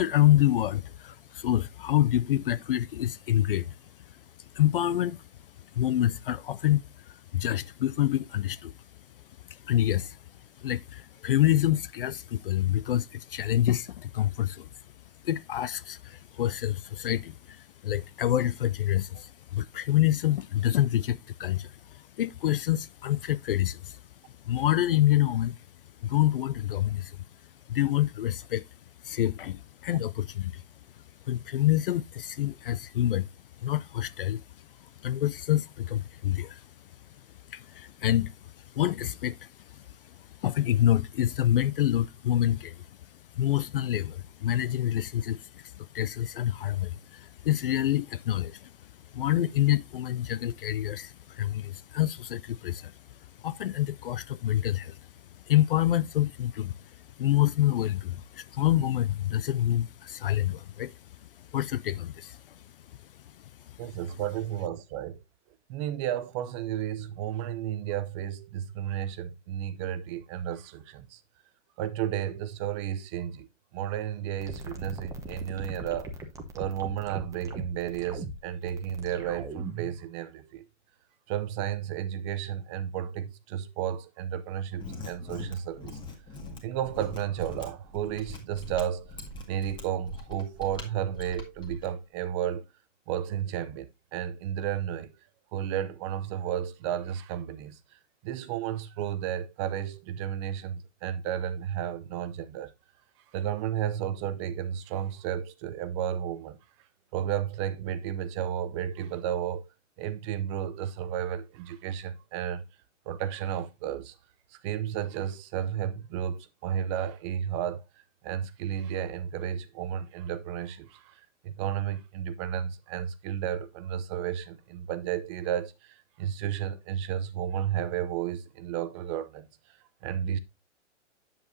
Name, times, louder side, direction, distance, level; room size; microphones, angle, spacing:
voice 1, 0.0-5.2 5.6-8.7 9.4-14.7 15.2-24.0 24.4-25.6 26.0-27.2 27.7-28.7 29.0-30.6 31.2-33.3 33.6-36.7 37.5-61.0 61.5-62.6 63.4-63.8, left 12 dB, 50° left, 0.5 m, -27 dB
voice 2, 63.8-65.2 65.7-71.2 71.8-73.5 73.7-76.1 76.5-80.6 81.3-86.0 86.6-89.1 89.5-92.6 93.1-95.1 95.5-97.7 98.2-102.7 103.3-106.6 107.1-109.6 110.0-112.6 113.1-114.1 114.6-117.8 118.2-121.0 121.6-125.7 126.2-129.5 130.0-130.4, right 10 dB, 25° right, 0.7 m, -32 dB
sound 1, 74.4-80.0, right 2 dB, 10° right, 1.0 m, -39 dB
Mechanisms, 84.7-91.9, left 2 dB, 10° left, 1.8 m, -42 dB
8.7 x 7.9 x 2.7 m
hypercardioid pair, 140°, 37 cm